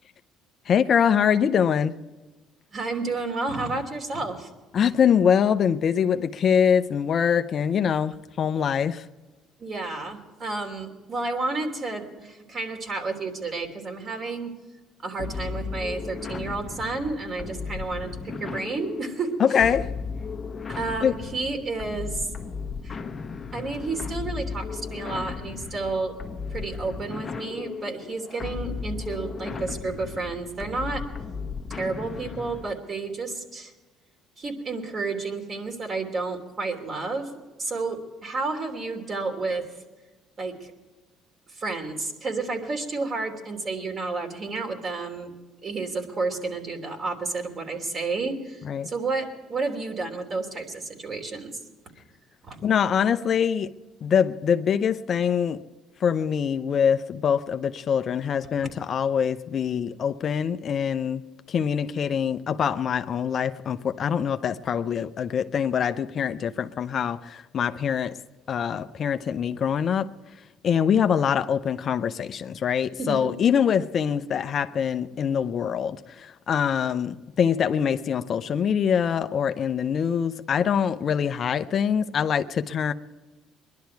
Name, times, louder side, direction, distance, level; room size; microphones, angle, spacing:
voice 1, 0.7-1.9 4.7-9.1 19.4-19.9 21.0-21.1 48.6-48.9 52.6-53.7 54.0-55.6 56.0-68.2 68.5-70.1 70.6-82.9, left 7 dB, 50° left, 0.7 m, -24 dB
voice 2, 2.7-4.5 9.6-14.5 15.0-19.4 20.7-22.3 22.8-22.9 23.5-26.1 26.5-31.0 31.7-33.7 34.4-37.3 37.6-39.7 40.4-40.7 41.5-45.3 45.6-51.5 52.4-52.6 73.0-73.3, right 3 dB, 40° right, 3.3 m, -31 dB
sound 1, 15.2-32.8, left 5 dB, 25° left, 1.5 m, -35 dB
21.5 x 11.5 x 4.7 m
supercardioid pair, 90°, 0 cm